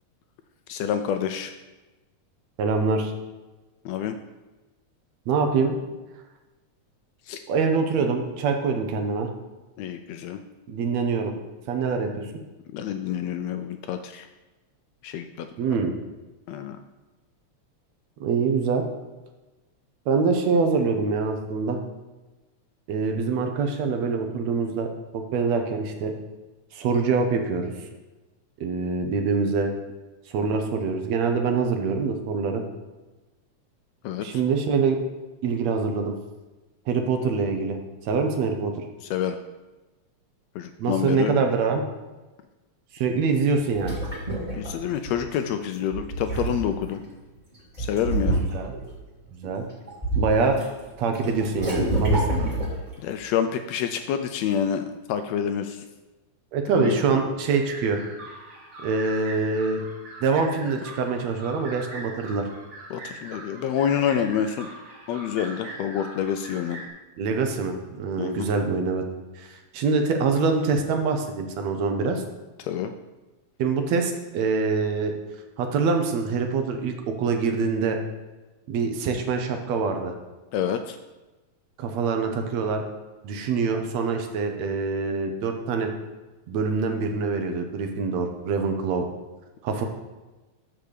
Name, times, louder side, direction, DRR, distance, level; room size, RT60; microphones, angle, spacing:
voice 1, 0.7-1.5 3.8-4.2 7.3-7.4 9.8-10.4 12.7-14.3 15.0-15.5 16.5-16.8 34.0-34.3 39.1-39.4 40.5-41.3 44.5-47.0 47.8-48.4 53.0-55.8 56.7-57.2 62.9-64.7 65.1-66.8 68.2-68.5 72.6-72.9 80.5-81.0, left 9 dB, 80° left, 8 dB, 1.6 m, -27 dB
voice 2, 2.6-3.1 5.3-5.8 7.5-9.3 10.7-11.4 11.7-12.3 15.6-15.9 18.2-18.9 20.1-21.8 22.9-24.9 25.1-26.1 26.7-27.7 28.6-29.7 30.3-32.6 34.2-35.0 35.4-36.2 36.9-37.8 38.0-38.7 40.8-41.8 42.9-44.0 48.3-48.7 49.4-49.7 50.2-50.6 51.0-52.3 56.5-58.0 58.8-59.8 60.2-62.4 67.2-69.0 69.4-72.2 73.6-75.1 75.6-78.0 78.7-80.1 81.8-82.8 83.2-85.9 86.5-89.0 89.6-89.9, right 4 dB, 70° right, 4 dB, 2.0 m, -24 dB
sound 1, 43.5-45.3 45.8-46.9 47.8-48.9 49.4-50.6 50.9-53.0, right 2 dB, 15° right, 1.7 m, -27 dB
sound 2, 57.6-66.9, right 2 dB, 45° right, 1.1 m, -41 dB
6.8 x 6.2 x 6.6 m, 1.1 s
omnidirectional pair, 3.3 m